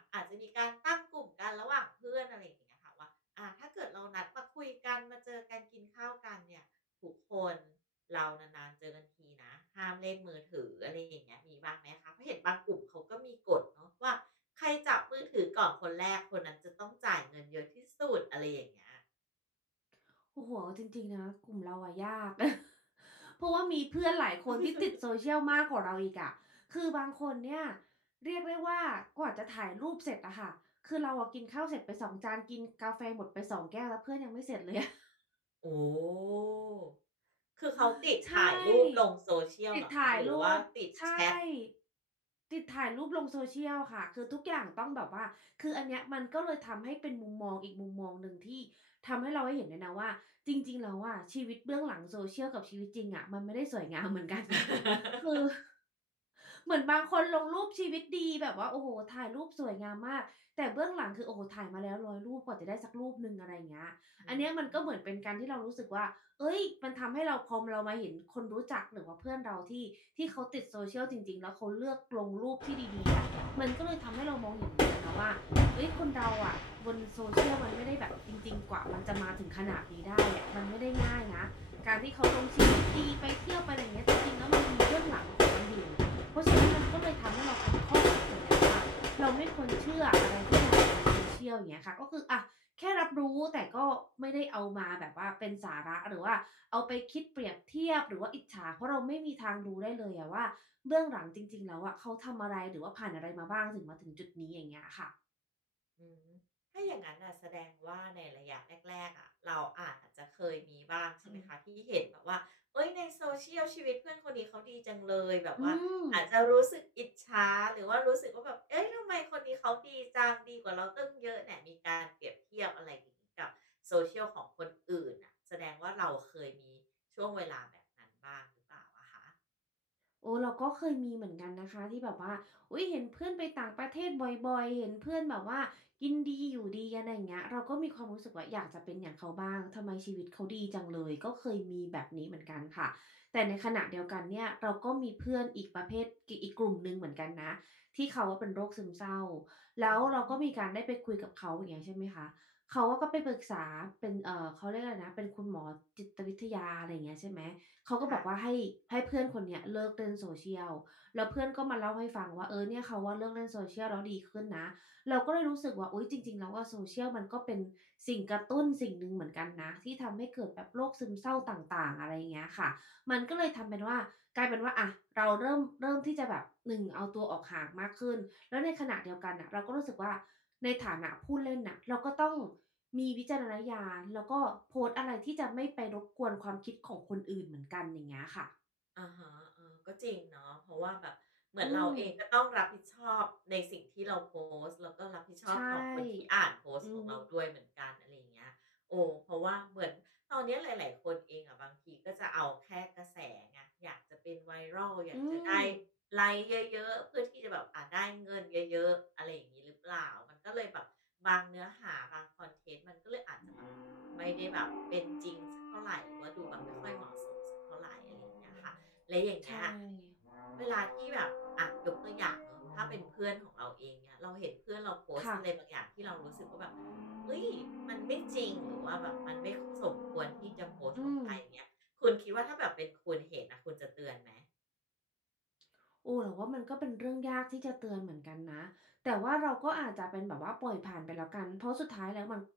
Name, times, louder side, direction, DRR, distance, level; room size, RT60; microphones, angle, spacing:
voice 1, 0.0-2.5 3.0-3.1 3.4-6.6 7.0-7.7 8.1-12.8 13.1-14.2 14.6-19.0 24.5-24.9 35.6-36.9 37.6-40.9 41.2-41.3 54.5-55.4 64.2-64.4 106.0-106.4 106.7-110.0 110.4-112.4 112.7-115.8 116.1-123.0 123.4-123.5 123.9-125.1 125.5-126.8 127.2-127.6 128.2-128.4 128.7-129.3 158.1-158.2 189.0-191.1 191.5-198.5 198.9-199.9 200.3-203.9 204.2-205.7 206.1-210.8 211.2-213.4 214.1-217.1 217.7-218.2 218.6-218.7 219.1-219.7 220.6-221.3 221.6-226.7 227.3-230.9 231.2-231.6 232.0-234.4, right 2 dB, 50° right, 2 dB, 0.9 m, -37 dB
voice 2, 20.4-22.7 23.0-27.8 28.2-30.5 30.8-35.0 37.8-37.9 38.3-39.0 39.7-40.6 41.0-41.7 42.5-48.7 49.0-50.1 50.5-54.6 55.2-55.6 56.4-63.9 64.3-66.1 66.4-75.4 75.7-81.5 81.8-92.4 92.8-105.1 111.2-111.5 115.6-116.2 130.2-152.3 152.7-167.7 168.0-170.5 170.7-174.1 174.3-180.2 180.6-182.5 182.9-188.5 191.6-192.1 195.5-196.2 196.8-197.2 205.1-205.7 219.5-220.1 225.2-225.4 231.0-231.4 236.0-238.7 239.0-242.4, equal, 5° right, -2 dB, 0.6 m, -38 dB
sound 1, 72.6-91.4, left 1 dB, 20° left, 0.9 m, -31 dB
sound 2, 213.4-219.1 220.2-223.2 226.0-231.2 231.5-231.6, left 4 dB, 55° left, 0.8 m, -47 dB
2.6 x 2.5 x 3.7 m, 0.28 s
head